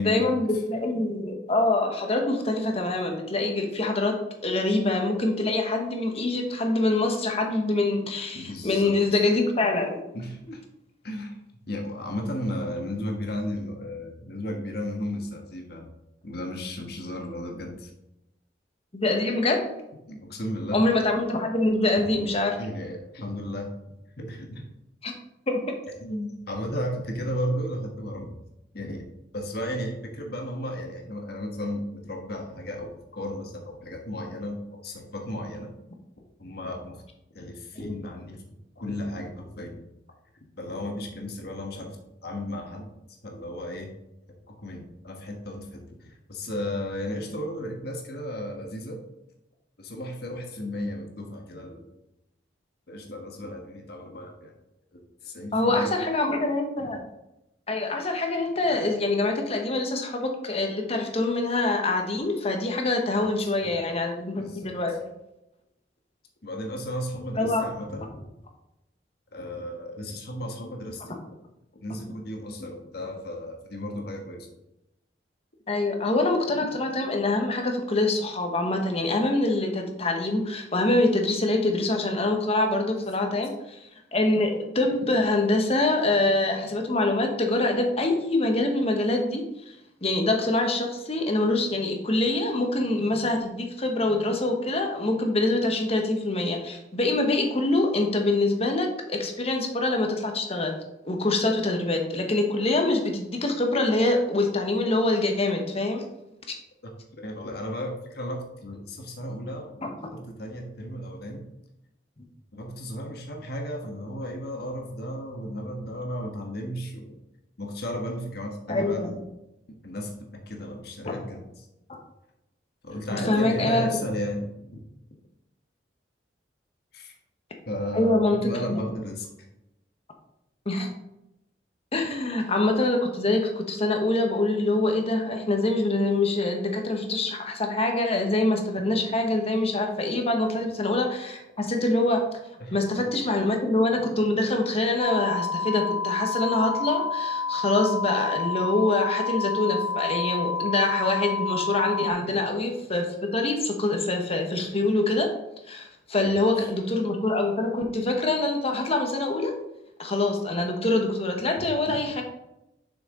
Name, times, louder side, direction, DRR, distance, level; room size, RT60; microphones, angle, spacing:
voice 1, 0.0-4.1 4.4-10.0 18.9-19.7 20.7-22.6 25.0-25.1 25.5-25.6 37.8-37.9 55.5-57.0 57.7-64.9 67.3-67.7 75.7-83.8 84.1-89.4 90.0-100.8 101.0-106.0 109.8-109.9 118.7-119.1 121.9-122.0 123.1-123.9 127.9-128.8 130.7-130.9 131.9-142.2 142.7-155.3 155.7-159.5 160.0-162.2, left 2 dB, 35° left, 3 dB, 1.1 m, -25 dB
voice 2, 8.3-9.2 10.1-10.6 11.0-11.3 11.7-15.9 16.2-17.9 20.1-20.8 22.6-23.7 24.2-24.7 26.0-28.3 28.7-29.1 29.3-35.7 36.4-37.0 37.3-38.4 38.8-39.8 40.6-42.0 42.2-42.8 43.2-43.9 44.5-45.8 46.3-49.0 49.8-51.8 52.9-54.5 54.9-56.1 56.8-56.9 63.2-63.5 64.4-64.7 66.4-68.2 69.3-71.2 71.7-74.5 83.2-83.3 107.2-111.4 112.5-117.1 117.6-119.2 119.7-121.4 122.8-124.5 124.7-124.8 126.9-127.1 127.7-129.3 142.6-142.7 152.3-152.4 156.1-156.7 161.6-162.0, equal, 60° left, 2 dB, 1.4 m, -34 dB
sound 1, 145.0-152.1, left 4 dB, 75° left, 0.8 m, -29 dB
6.9 x 5.9 x 3.8 m, 0.89 s
head